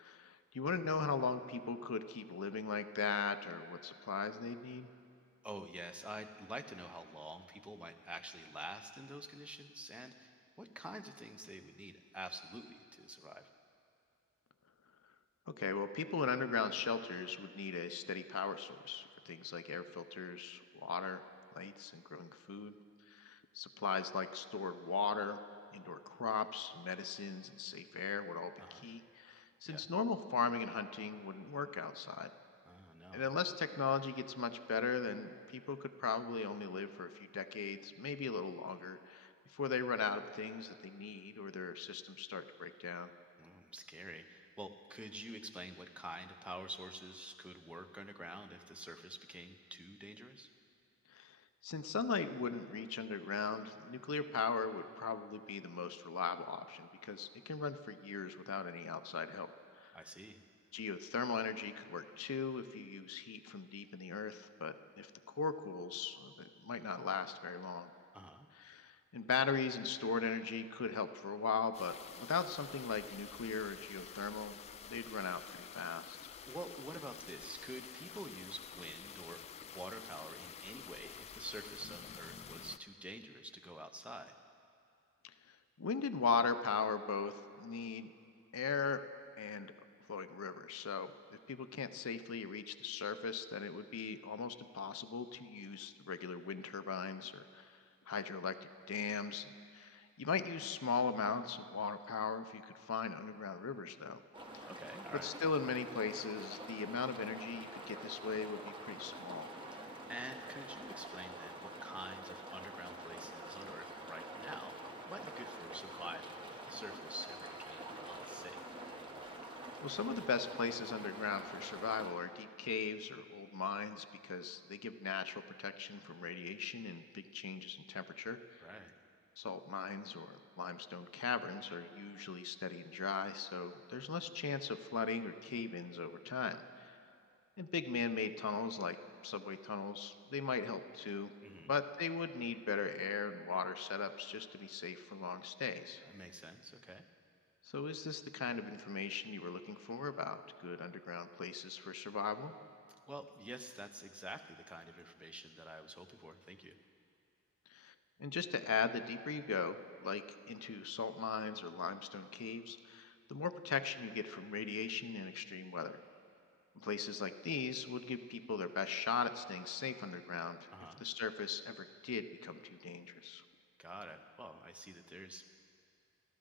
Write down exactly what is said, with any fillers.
You want to know how long people could keep living like that or what supplies they'd need? Oh, yes, I'd like to know how long people might actually last in those conditions and what kinds of things they would need absolutely to survive. Okay, well, people in underground shelters would need a steady power source for things like air filters, water, lights, and growing food. Supplies like stored water, indoor crops, medicines, and safe air would all be Uh huh. key, Yeah. since normal farming and hunting wouldn't work outside. Oh, And no. unless technology gets much better, then people could probably only live for a few decades, maybe a little longer, before they run out of things that they need or their systems start to break down. Mm, scary. Well, could you explain what kind of power sources could work underground if the surface became too dangerous? Since sunlight wouldn't reach underground, nuclear power would probably be the most reliable option because it can run for years without any outside help. I see. Geothermal energy could work too if you use heat from deep in the earth, but if the core cools, it might not last very long. Uh huh. And batteries and stored energy could help for a while, but without something like nuclear or geothermal, they'd run out pretty fast. Well, what about this? Could people use wind or water power in any way if the surface of Earth was too dangerous to go outside? Wind and water power both need air and flowing rivers. So if people can't safely reach the surface, then it would be almost impossible to use regular wind turbines or hydroelectric dams. You might use small amounts of water power if you could find underground rivers, though. Okay, all But right. still, in many places, the amount of energy you could get this way would be pretty small. And could you explain then what kinds of underground places on Earth right now might be good for survival if the surface ever became unsafe? Well, some of the best places underground for survival are deep caves or old mines because they give natural protection from radiation and big changes in temperature. Right. Salt mines or limestone caverns are usually steady and dry, so there's less chance of flooding or cave ins over time. And big man made tunnels like subway tunnels, they might help too, Hmm. but they would need better air and water setups just to be safe for long stays. That makes sense. Okay. So, is this the kind of information you were looking for about good underground places for survival? Well, yes, that's exactly the kind of information that I was hoping for. Thank you. And just to add, the deeper you go, like into salt mines or limestone caves, the more protection you get from radiation and extreme weather. Places like these would give people their best shot at staying safe underground Uh if the huh. surface ever did become too dangerous. Got it. Well, I see that there's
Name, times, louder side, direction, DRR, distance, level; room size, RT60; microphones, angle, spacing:
voice 1, 0.0-4.9 15.6-21.2 21.5-22.7 23.1-25.4 25.7-32.3 33.1-43.1 51.1-59.5 59.8-60.0 60.7-67.9 68.6-74.6 74.9-76.2 85.8-88.1 88.5-89.0 89.4-89.7 90.1-97.7 98.1-104.2 104.5-104.7 105.2-109.5 119.8-128.7 129.4-136.9 137.6-139.0 139.2-141.3 141.6-146.0 147.6-152.6 157.7-157.9 158.2-166.0 166.8-170.7 171.0-173.4, left 5 dB, 85° left, 11 dB, 0.6 m, -39 dB
voice 2, 5.4-10.3 10.6-13.5 28.6-28.9 29.7-29.9 32.7-33.2 43.4-50.5 59.9-60.4 68.1-68.5 76.5-84.3 104.7-105.3 109.7-118.8 128.6-128.9 141.4-141.7 146.0-147.0 153.1-156.8 170.7-171.0 173.8-175.5, right 1 dB, 5° right, 7 dB, 0.7 m, -49 dB
sound 1, 71.7-82.8, left 8 dB, 30° left, 0.3 m, -50 dB
Small river, 104.3-122.1, right 1 dB, 25° right, 1.3 m, -48 dB
29.5 x 13.0 x 3.8 m, 2.4 s
head